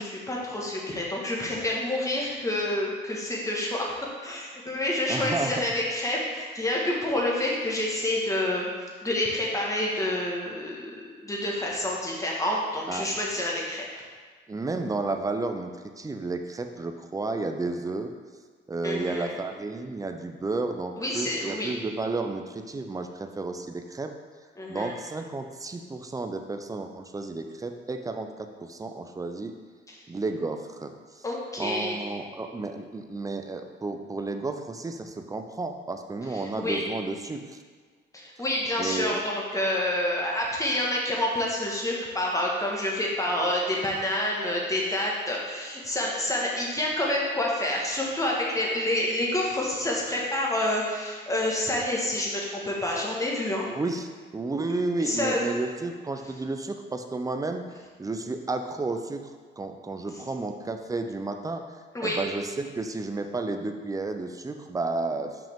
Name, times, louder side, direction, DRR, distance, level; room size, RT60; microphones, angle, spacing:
voice 1, 0.0-3.9 4.2-8.7 9.0-13.8 18.8-19.3 21.0-21.7 24.6-25.0 29.9-30.0 31.2-32.0 36.3-36.8 38.1-53.6 55.0-55.5 61.9-62.2, left 1 dB, 15° left, -3 dB, 1.5 m, -28 dB
voice 2, 5.1-5.6 12.9-13.1 14.5-18.1 18.7-24.1 24.7-29.5 30.1-31.2 31.6-37.4 38.8-39.2 53.7-57.7 58.0-59.2 59.6-61.6 62.0-65.4, right 3 dB, 15° right, 6 dB, 0.5 m, -32 dB
5.7 x 5.1 x 3.6 m, 1.6 s
cardioid pair, 90°, 20 cm